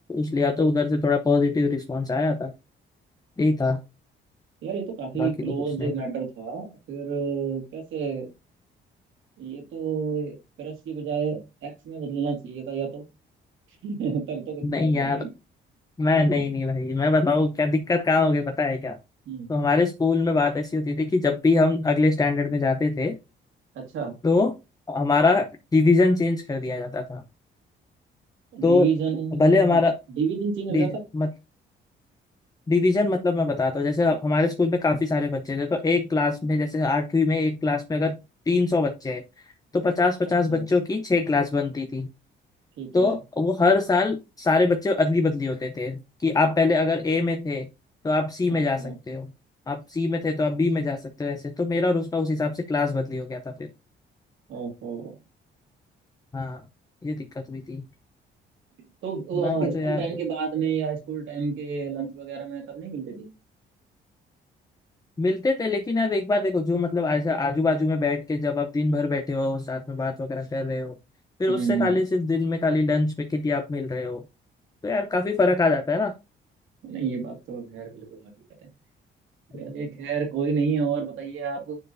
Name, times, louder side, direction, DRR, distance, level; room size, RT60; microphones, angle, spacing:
voice 1, 0.0-2.5 3.4-3.8 5.2-5.9 14.6-15.3 16.0-19.0 19.5-23.2 24.2-24.5 24.9-27.2 28.6-28.9 29.3-30.0 30.7-31.3 32.7-38.2 38.5-39.4 39.7-42.1 42.9-47.7 48.0-49.3 49.7-53.5 56.3-56.6 57.0-57.8 59.4-60.0 65.2-70.9 71.4-74.2 74.8-76.1, left 3 dB, 20° left, 7 dB, 0.7 m, -23 dB
voice 2, 4.6-8.3 9.4-13.0 13.8-15.3 19.3-19.5 23.7-24.2 28.5-29.8 30.1-30.9 40.5-40.6 42.8-43.2 48.8-49.0 54.5-55.1 59.0-63.3 71.5-72.0 76.8-78.3 79.5-81.8, right 6 dB, 85° right, 1 dB, 2.3 m, -30 dB
9.8 x 4.6 x 2.7 m, 0.26 s
cardioid pair, 90°, 20 cm